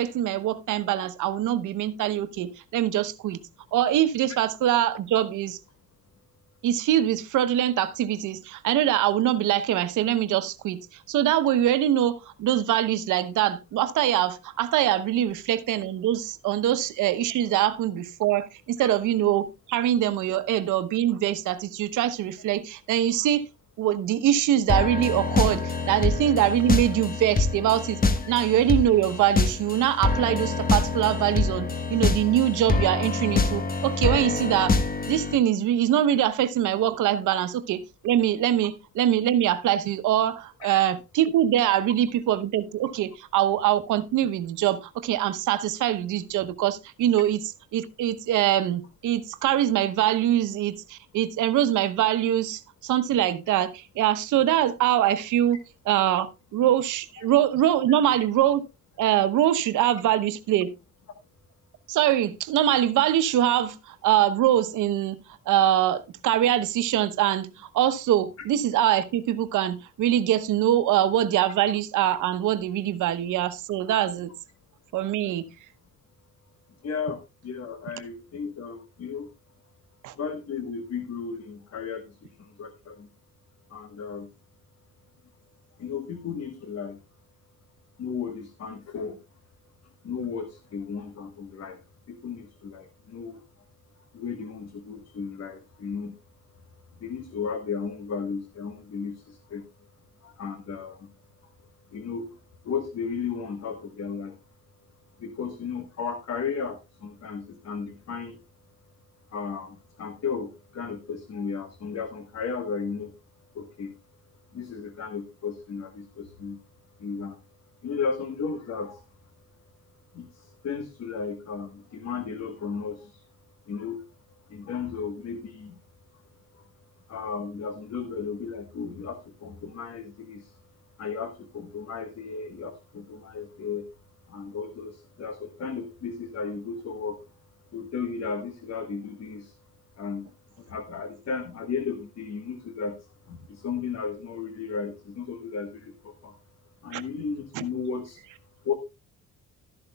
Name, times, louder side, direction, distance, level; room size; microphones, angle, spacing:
voice 1, 0.0-3.4 3.7-5.6 6.6-23.4 23.8-28.0 28.3-34.8 35.1-47.4 47.7-55.6 55.9-58.6 59.0-60.7 61.9-65.2 65.5-74.3 74.9-75.4 80.0-80.1 146.9-147.0 147.5-147.6, right 11 dB, 80° right, 0.9 m, -23 dB
sound 1, 24.7-35.4, left 3 dB, 30° left, 1.1 m, -25 dB
voice 2, 76.8-77.2 77.4-79.3 80.2-82.0 82.6-83.1 83.7-84.3 85.8-87.0 88.0-89.2 90.0-91.8 92.1-93.4 94.1-96.1 97.0-99.6 100.2-101.0 101.9-102.3 102.6-104.3 105.2-108.4 109.3-113.1 113.5-113.9 114.5-116.6 117.0-117.4 117.8-119.0 120.1-120.3 120.6-123.1 123.7-124.0 124.5-125.8 127.1-130.5 131.0-133.8 134.3-137.2 137.7-139.5 140.0-140.3 140.6-142.9 143.3-146.3 146.8-148.2 148.6-148.7, left 5 dB, 55° left, 1.3 m, -34 dB
13.0 x 11.0 x 2.3 m
cardioid pair, 90°, 30 cm